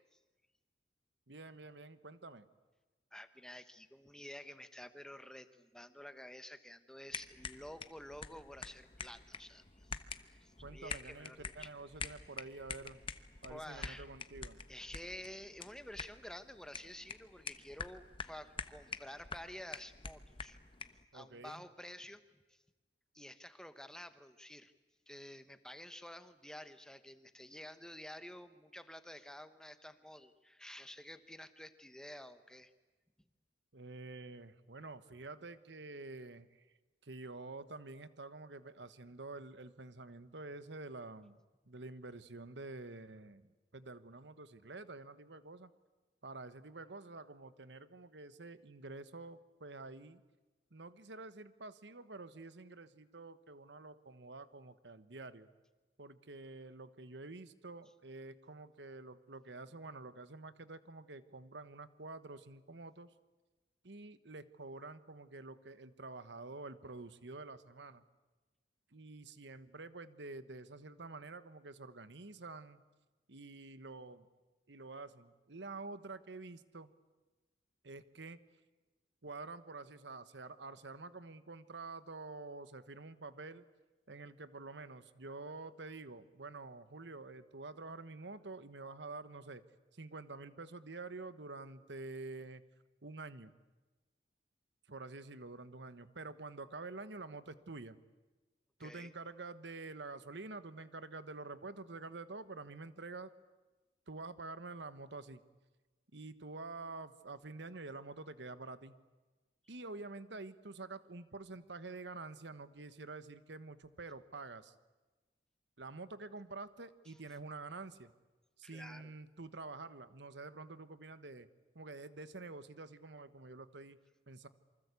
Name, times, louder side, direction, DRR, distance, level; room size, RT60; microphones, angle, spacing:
voice 1, 1.3-2.4 10.6-13.0 13.4-14.6 21.1-21.6 33.7-36.7 37.0-41.4 41.7-45.7 46.2-50.2 50.7-55.5 56.0-63.1 63.8-68.0 68.9-72.8 73.3-74.3 74.7-76.9 77.8-78.4 79.2-83.6 84.1-89.6 89.9-92.6 93.0-93.5 94.9-98.0 98.8-103.3 104.1-105.4 106.1-108.9 109.7-114.7 115.8-118.1 118.6-121.5 121.7-124.0 124.3-124.5, right 3 dB, 75° right, 13 dB, 1.3 m, -48 dB
voice 2, 3.1-10.0 10.3-11.7 12.0-12.1 12.5-12.6 13.5-14.1 14.7-20.6 21.1-22.2 22.5-22.6 23.1-24.7 25.1-32.7 98.8-99.1 117.1-117.2 118.6-119.1, left 1 dB, 5° left, 10 dB, 1.2 m, -51 dB
sound 1, 7.1-21.0, left 5 dB, 30° left, 1.0 m, -47 dB
27.5 x 24.5 x 8.4 m, 1.2 s
head